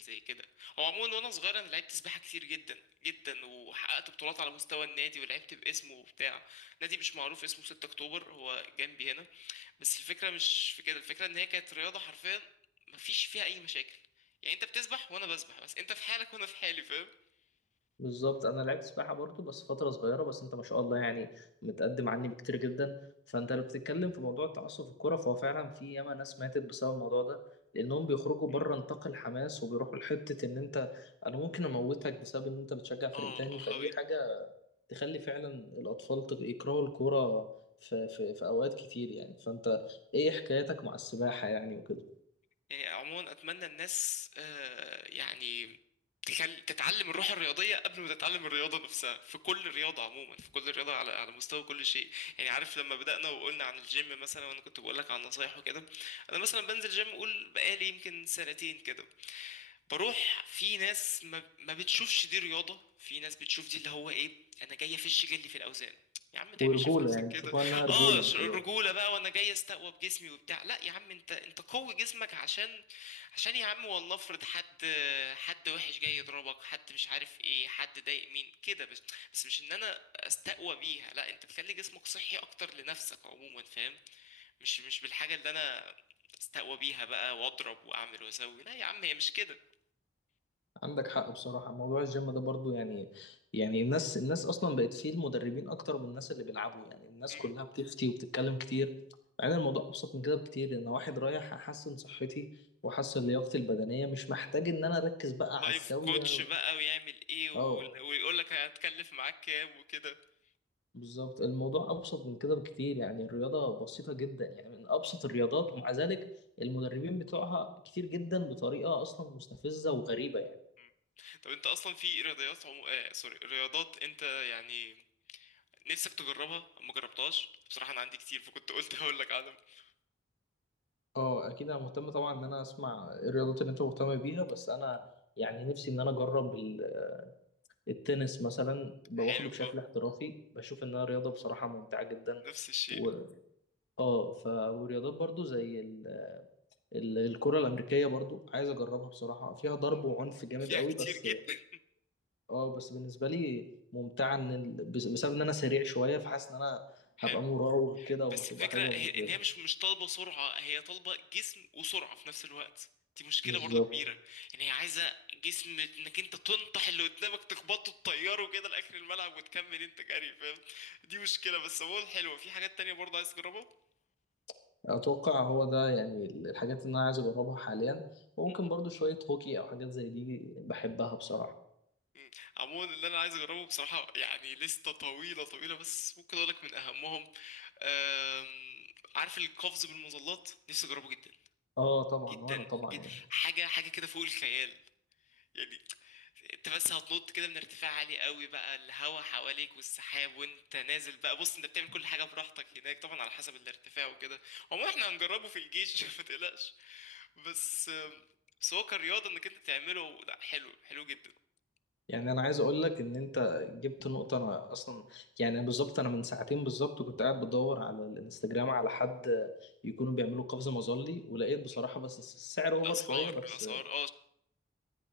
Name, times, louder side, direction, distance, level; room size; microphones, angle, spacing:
voice 1, 0.0-12.5 12.9-14.0 14.4-17.1 33.1-33.9 42.7-45.8 46.2-65.9 66.3-66.9 67.3-85.9 86.5-89.6 97.3-97.5 105.6-110.2 121.2-125.0 125.3-129.9 139.2-139.7 142.4-143.0 150.6-151.6 157.2-157.4 158.3-162.9 163.2-173.7 182.1-191.3 192.5-192.7 192.9-194.7 195.5-208.2 208.6-211.2 222.8-224.1, left 8 dB, 40° left, 0.6 m, -37 dB
voice 2, 18.0-22.9 23.3-27.4 27.7-34.5 34.9-37.5 37.8-42.0 66.6-68.6 90.8-98.9 99.4-102.5 102.8-106.4 107.5-107.8 110.9-116.2 116.6-117.7 117.9-120.5 131.1-135.0 135.4-137.3 137.9-142.4 142.9-143.2 144.0-146.4 146.9-151.4 152.5-153.6 153.9-156.8 157.2-159.3 163.5-163.9 174.8-178.0 178.4-181.5 191.8-193.1 212.1-219.5 219.8-223.8, left 2 dB, 80° left, 1.3 m, -34 dB
19.0 x 13.5 x 3.4 m
head